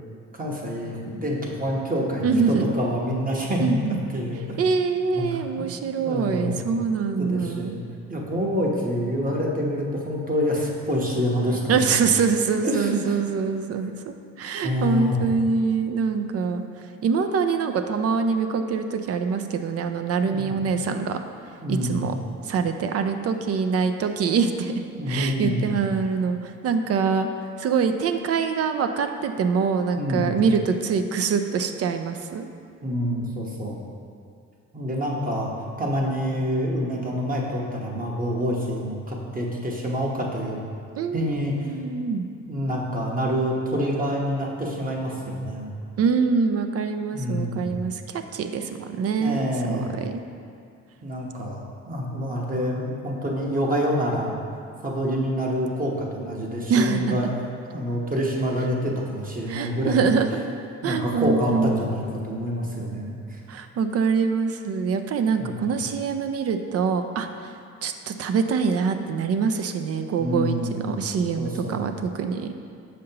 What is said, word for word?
関西電気保安協会の人とうんうんうん。かはみんな社員だっていうのええ、が、面あ白い。その、うなんだ。そうですし、いや、ごーごーいち言われてみると本当安っぽい シーエム でしたあ、ね。そうそうそうそうそうそうそうそう。え本当ー、になんか、いまだになんかたまに見かけるときありますけどね、あの、なるみお姉さんがういつもん、されて、あるとき、ないときってう言ってはん、るの。なんか、すごい展開が分かってても、なんか見うん、るとついクスッとしちゃいます。うん、そうそう。で、なんか、たまに梅田の前通ったら、まあ、ごーごーいちでも買ってきてしまおうかというう気にん。なんかなるトリガーになってしまいますよね。うん、わかりまうす、わかりん。ます。キャッチーですもんね。すごえい。え、なんか、あ、もうあれ、本当にヨガヨなら、サボりになる効果と同じで シーエム が、あの、取り締まられてたかもしれないぐらい、なんか効果あったんじゃないかと思いますよね。わかります。やっぱりなんかこの シーエム 見ると、あ、ちょっと食べたいなってなりますしね。うん、ごーごーいちの シーエム とかはそうそ特に。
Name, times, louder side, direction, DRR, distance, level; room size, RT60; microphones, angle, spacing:
voice 1, 0.3-3.8 4.1-4.6 5.1-5.7 6.0-6.6 7.2-7.8 8.1-12.0 12.6-13.2 14.6-15.2 20.2-20.5 21.6-22.1 24.9-25.8 29.9-30.4 32.8-33.8 34.7-35.5 35.8-40.6 41.1-41.7 42.4-45.7 47.1-47.8 49.2-49.9 51.0-54.3 54.8-57.3 57.7-60.1 60.8-63.4 65.4-65.6 70.2-71.1 71.4-71.9, equal, 30° right, -2 dB, 1.0 m, -27 dB
voice 2, 2.2-2.7 3.6-4.0 4.6-7.8 11.7-16.6 17.0-21.2 21.7-22.1 22.4-24.7 25.1-27.3 27.6-32.5 41.0-42.3 46.0-50.2 56.7-57.1 59.5-60.4 60.8-61.8 63.5-67.5 67.8-72.5, right 5 dB, 55° right, 7 dB, 0.4 m, -24 dB
6.6 x 5.1 x 2.9 m, 2.4 s
cardioid pair, 90°, 30 cm